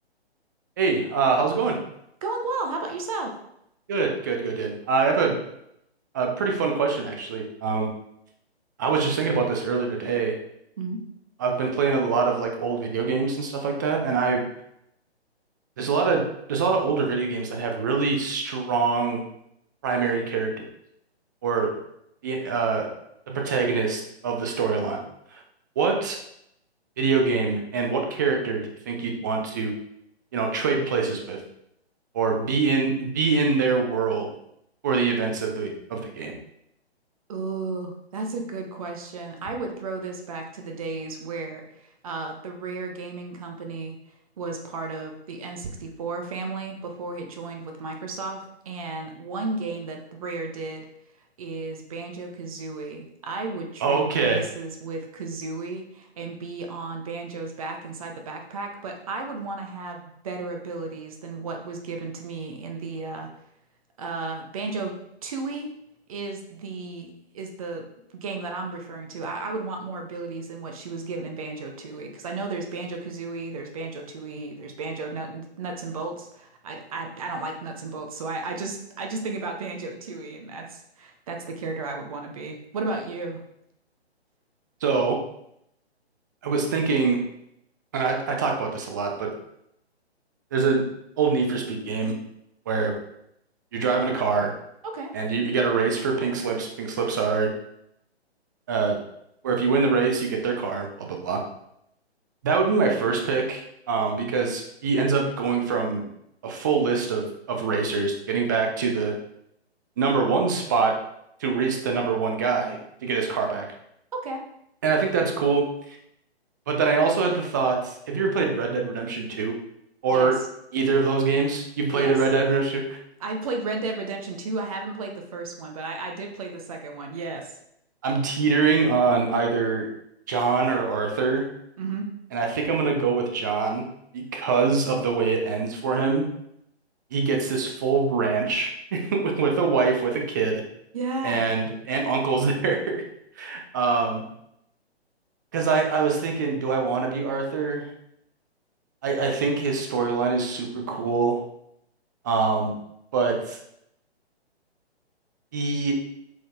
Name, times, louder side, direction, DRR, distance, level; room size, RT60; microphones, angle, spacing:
voice 1, 0.8-1.8 3.9-5.4 6.1-7.9 8.8-10.4 11.4-14.5 15.8-19.2 19.8-20.5 21.4-21.7 22.2-22.9 23.3-25.0 25.8-26.2 27.0-29.8 30.3-31.4 32.1-34.3 34.8-36.3 53.8-54.4 84.8-85.2 86.4-87.2 87.9-89.3 90.5-90.9 91.2-92.1 92.7-92.9 93.7-94.5 95.1-97.5 98.7-99.0 99.4-101.4 102.4-106.1 106.4-109.1 110.0-110.9 111.4-113.7 114.8-115.7 116.7-119.5 120.0-120.4 120.7-123.0 128.0-129.9 130.3-131.5 132.3-133.9 134.1-136.2 137.1-140.6 141.2-142.9 143.4-144.2 145.5-147.9 149.0-151.4 152.2-152.8 153.1-153.6 155.5-155.9, right 4 dB, 20° right, 2 dB, 0.6 m, -24 dB
voice 2, 2.2-3.3 10.8-11.0 37.3-44.0 44.4-50.9 51.4-63.3 64.0-64.9 65.2-65.7 66.1-67.8 68.2-83.4 94.8-95.1 114.1-114.4 120.1-120.3 121.9-122.1 123.2-127.5 131.8-132.1 140.9-141.5, right 3 dB, 35° right, 3 dB, 1.0 m, -33 dB
7.5 x 3.9 x 3.8 m, 0.76 s
figure-of-eight pair, 135°, 33 cm